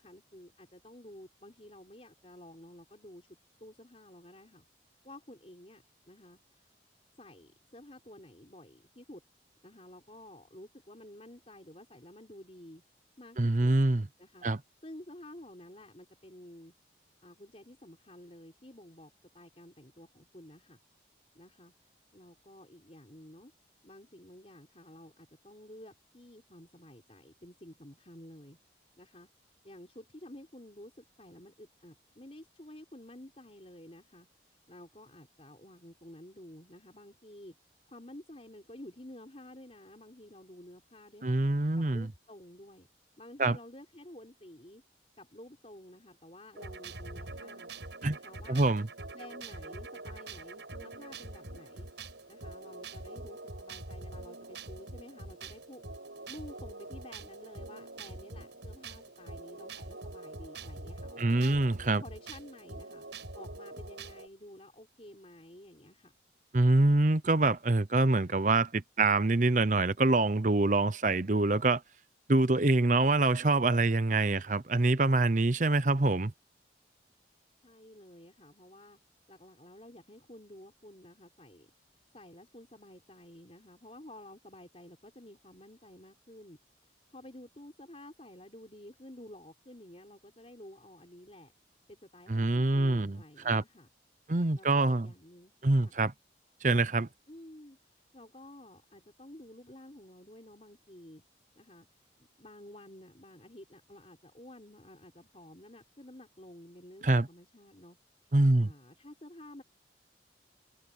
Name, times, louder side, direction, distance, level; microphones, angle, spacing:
voice 1, 0.0-3.3 3.6-4.7 5.0-6.4 7.1-9.2 9.6-12.8 13.2-13.7 14.2-14.5 14.8-16.7 17.2-20.8 21.3-21.7 22.1-23.5 23.8-28.6 29.0-29.3 29.6-34.3 34.7-37.5 37.9-41.4 41.8-42.9 43.2-44.8 45.2-47.7 48.1-48.7 49.1-51.9 52.3-55.8 56.3-61.6 62.0-63.1 63.3-66.1 77.6-79.0 79.3-81.7 82.1-86.6 87.1-91.5 91.9-93.9 94.5-95.5 95.8-96.0 97.3-97.8 98.1-101.2 101.6-101.9 102.4-108.0 108.2-109.6, left 1 dB, 35° left, 4.1 m, -51 dB
voice 2, 13.4-14.1 14.4-14.6 41.2-42.1 43.4-43.6 48.0-48.2 48.5-48.9 61.2-62.0 66.5-71.8 72.3-76.3 92.3-93.2 93.4-93.6 94.3-95.1 95.6-96.1 96.6-97.1 107.0-107.3 108.3-108.7, right 2 dB, 45° right, 0.8 m, -25 dB
sound 1, 46.6-64.3, right 2 dB, 85° right, 6.8 m, -45 dB
head